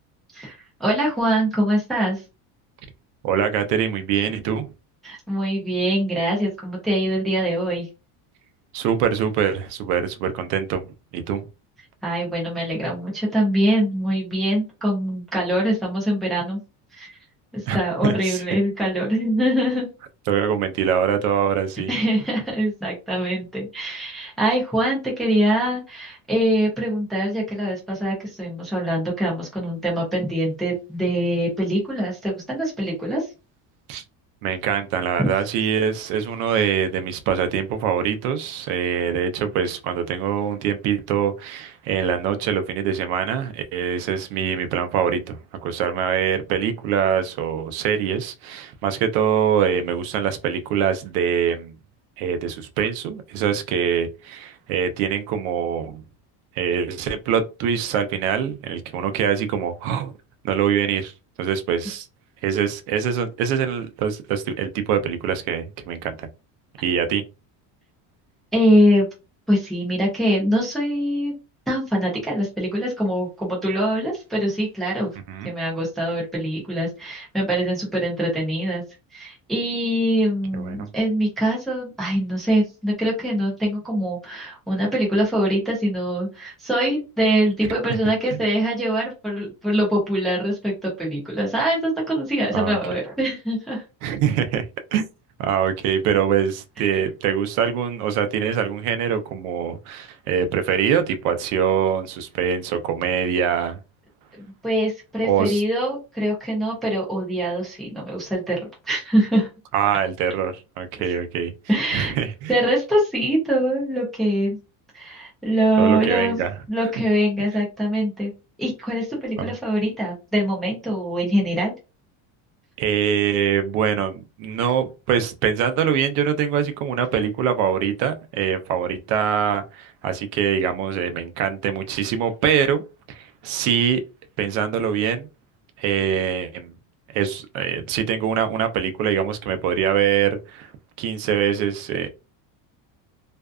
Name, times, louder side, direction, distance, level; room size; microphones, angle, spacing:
voice 1, 0.3-2.2 5.0-7.9 12.0-16.6 16.9-17.1 17.5-19.9 21.9-33.2 35.2-35.3 68.5-69.1 69.5-71.3 71.7-75.2 75.4-78.8 79.1-93.8 96.8-96.9 104.6-109.5 111.7-112.1 112.5-114.6 114.9-116.4 116.7-118.3 118.6-121.7, right 1 dB, ahead, 0.4 m, -23 dB
voice 2, 3.2-4.7 8.7-10.9 11.1-11.4 17.7-17.8 18.0-18.4 20.3-21.9 33.9-34.0 34.4-51.7 52.2-56.0 56.6-60.1 60.4-61.1 61.4-62.1 62.4-66.3 66.8-67.2 75.3-75.5 80.5-80.9 88.3-88.4 92.5-92.8 94.0-94.7 94.9-95.0 95.4-103.8 105.2-105.6 109.7-111.5 111.9-112.5 115.8-116.5 119.4-119.5 122.8-132.8 133.1-134.0 134.4-135.3 135.8-136.7 137.1-140.7 141.0-142.1, right 8 dB, 80° right, 0.6 m, -23 dB
2.5 x 2.3 x 2.3 m
cardioid pair, 175°, 45 cm